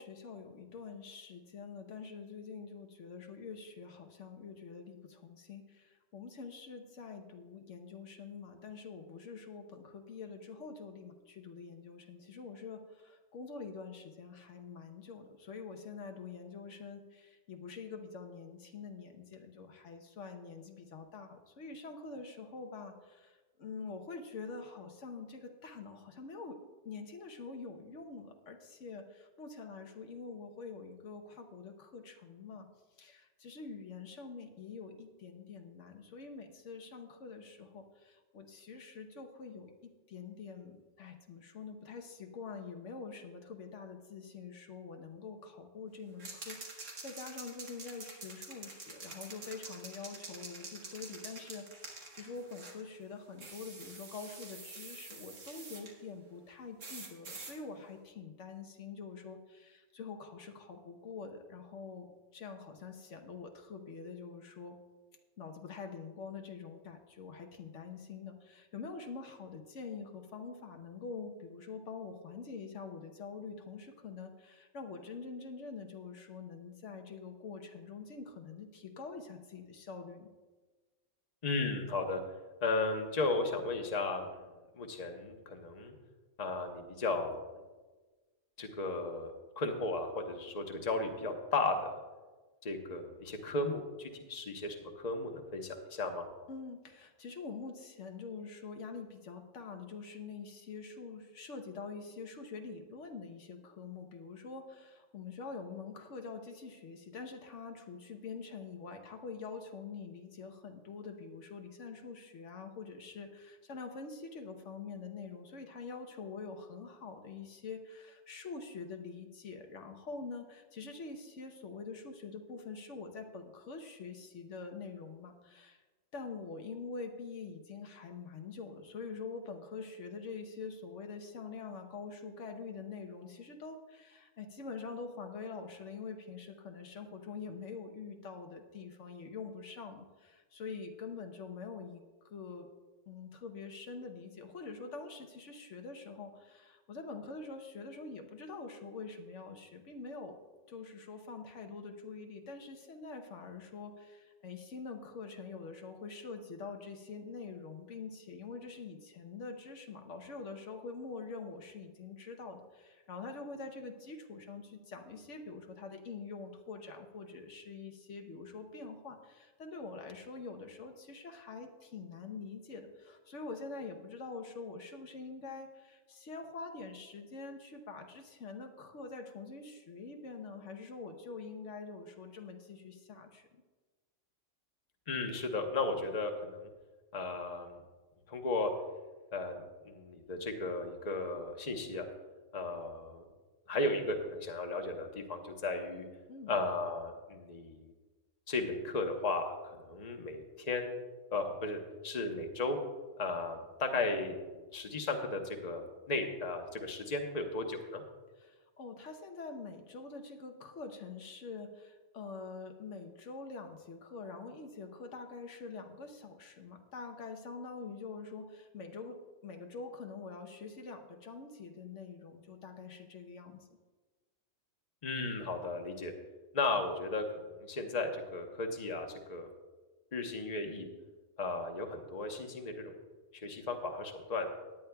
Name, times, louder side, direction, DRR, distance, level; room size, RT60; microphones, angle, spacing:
voice 1, 0.0-32.7 33.0-64.8 65.4-80.3 96.5-125.8 126.1-142.7 143.1-150.4 150.7-183.6 196.3-196.6 208.4-223.7, left 4 dB, 80° left, 5 dB, 1.2 m, -45 dB
sound 1, 46.2-52.8 53.4-55.9 56.8-57.5, right 3 dB, 90° right, 1.9 m, -47 dB
voice 2, 81.4-82.2 82.6-84.4 84.7-85.9 86.4-87.4 88.6-92.0 92.6-96.3 185.1-186.7 187.1-187.8 188.3-188.7 189.3-192.1 192.5-193.2 193.7-196.1 196.5-197.9 198.5-201.0 201.3-202.8 203.2-208.0 225.0-226.1 226.5-229.5 230.1-230.9 231.4-233.0 233.4-234.5, left 3 dB, 35° left, 4 dB, 1.0 m, -35 dB
17.5 x 10.0 x 2.3 m, 1.3 s
omnidirectional pair, 1.2 m